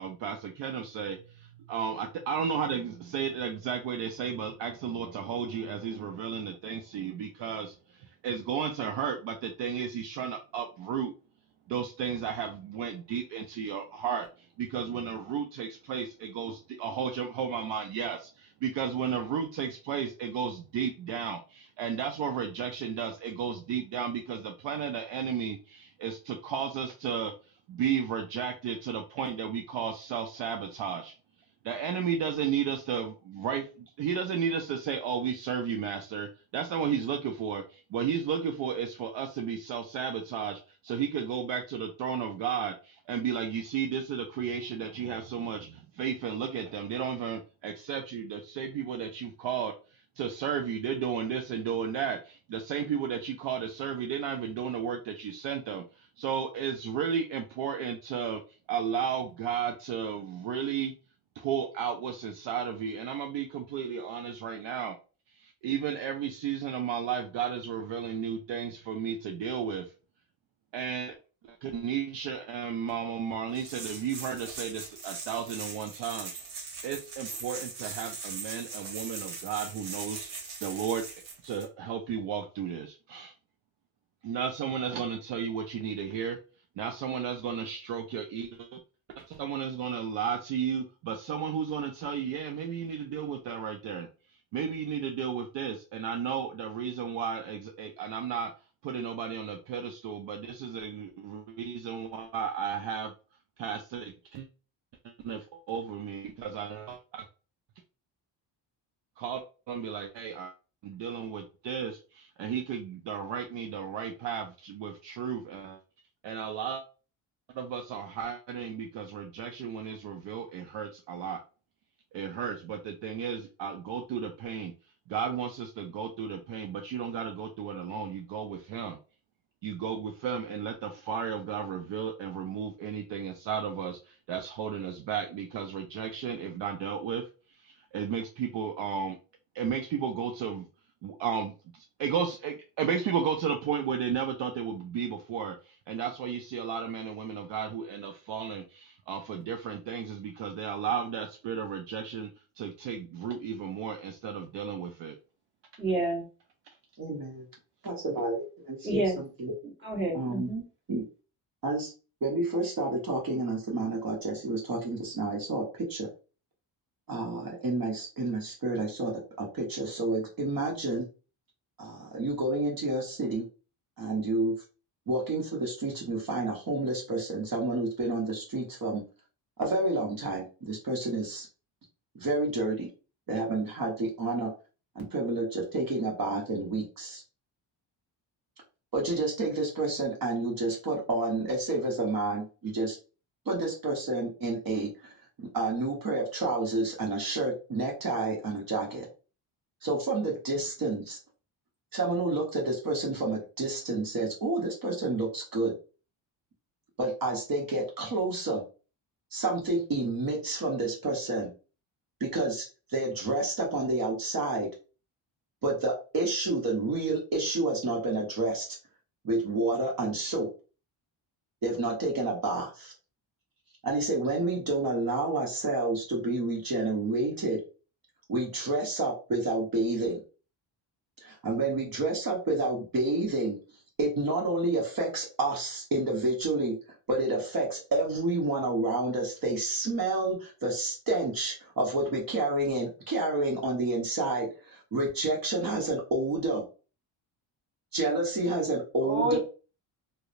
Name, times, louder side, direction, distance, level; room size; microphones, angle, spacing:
voice 1, 0.0-11.1 11.7-31.1 31.6-58.4 58.7-60.9 61.4-64.9 65.3-69.9 70.7-71.1 71.4-76.4 76.8-80.3 80.6-81.0 81.4-83.3 84.2-86.4 86.8-88.8 89.2-98.5 98.8-103.1 103.6-104.5 105.0-107.3 109.2-110.5 110.8-115.8 116.2-116.8 117.5-121.4 122.1-124.7 125.1-129.0 129.6-137.2 137.6-139.2 139.5-140.7 141.0-152.3 152.6-155.1, right 7 dB, 60° right, 0.5 m, -33 dB
sound 1, 73.6-81.6, right 4 dB, 80° right, 0.9 m, -40 dB
voice 2, 155.8-156.2 158.8-159.2 159.8-160.6 249.0-249.4, right 1 dB, 20° right, 1.3 m, -29 dB
voice 3, 157.0-157.4 157.8-159.5 160.1-160.5 160.9-161.0 161.6-161.9 162.2-166.1 167.1-171.0 171.8-173.5 174.0-174.6 175.1-179.0 179.6-181.5 182.1-182.9 183.3-184.5 184.9-187.2 188.9-193.0 193.5-194.9 195.4-199.1 199.8-201.2 201.9-205.7 207.0-208.6 209.3-211.5 212.2-214.7 215.6-218.7 219.2-220.5 221.6-222.9 223.8-227.6 228.3-230.2 231.2-233.6 234.0-236.8 237.1-246.6 247.9-249.4, right 2 dB, 45° right, 0.9 m, -29 dB
2.8 x 2.0 x 2.5 m
cardioid pair, 75°, 49 cm